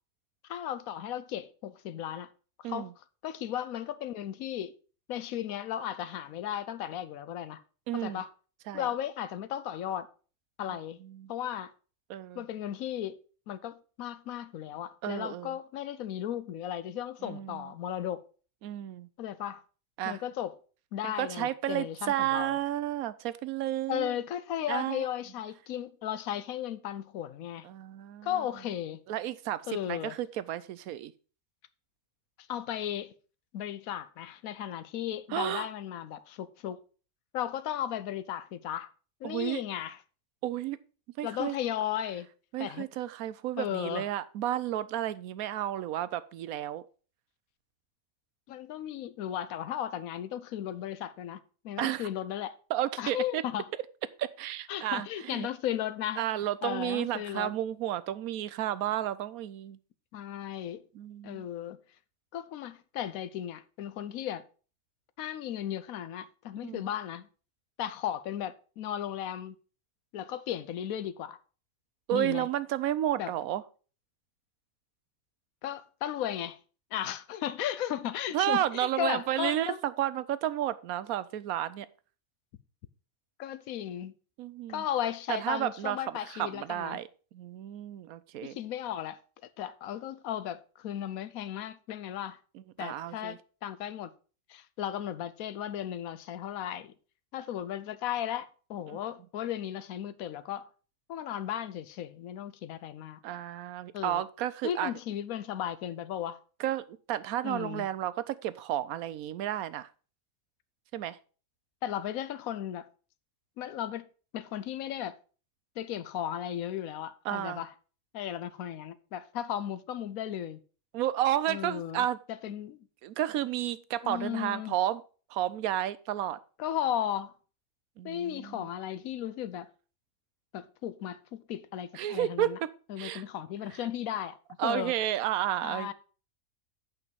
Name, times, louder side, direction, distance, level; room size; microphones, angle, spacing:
voice 1, 0.5-2.3 2.6-2.9 3.2-4.7 5.1-7.6 7.9-8.3 8.7-10.1 10.6-11.0 11.3-11.7 12.3-13.2 13.5-18.2 19.2-19.6 20.0-20.5 20.9-22.6 23.9-27.7 28.2-29.0 29.7-30.2 32.5-33.1 33.5-36.8 37.3-38.9 39.2-40.0 41.2-42.3 42.6-42.9 43.6-44.0 48.5-52.6 53.0-53.7 54.7-56.2 56.6-57.5 60.1-60.8 61.2-61.8 62.3-64.4 65.2-67.3 67.8-69.5 70.1-71.4 72.1-72.5 73.2-73.3 75.6-76.6 76.9-79.8 83.4-84.1 84.7-87.0 88.4-89.2 89.6-92.4 92.8-94.1 94.5-96.9 97.3-100.7 101.1-103.2 103.9-104.2 104.6-106.4 107.4-107.9 111.8-112.9 113.6-114.1 114.3-115.2 115.8-117.7 118.1-120.6 121.5-122.8 124.0-124.7 126.6-127.3 128.0-129.7 130.5-132.6 132.9-134.4 134.6-134.9 135.6-135.9, left 10 dB, 80° left, 1.1 m, -35 dB
voice 2, 7.9-8.2 8.7-8.9 11.0-11.3 12.1-12.4 15.0-15.5 17.2-17.7 18.6-19.1 20.0-20.2 21.0-24.1 24.7-25.1 27.6-28.4 29.1-31.1 35.3-35.7 39.2-39.6 40.4-40.8 41.2-41.6 42.5-46.8 51.8-52.1 52.7-53.4 54.2-55.5 56.2-59.8 60.9-61.5 66.6-66.9 72.1-73.6 78.3-81.9 84.4-84.8 85.3-87.1 87.3-88.6 92.5-93.4 98.9-99.0 103.2-104.9 106.6-109.9 110.9-111.2 117.3-117.6 120.9-122.2 123.0-125.0 125.3-126.4 128.0-128.7 131.9-132.5 133.0-133.2 134.6-135.9, right 12 dB, 85° right, 1.1 m, -32 dB
8.4 x 5.4 x 5.1 m
omnidirectional pair, 1.5 m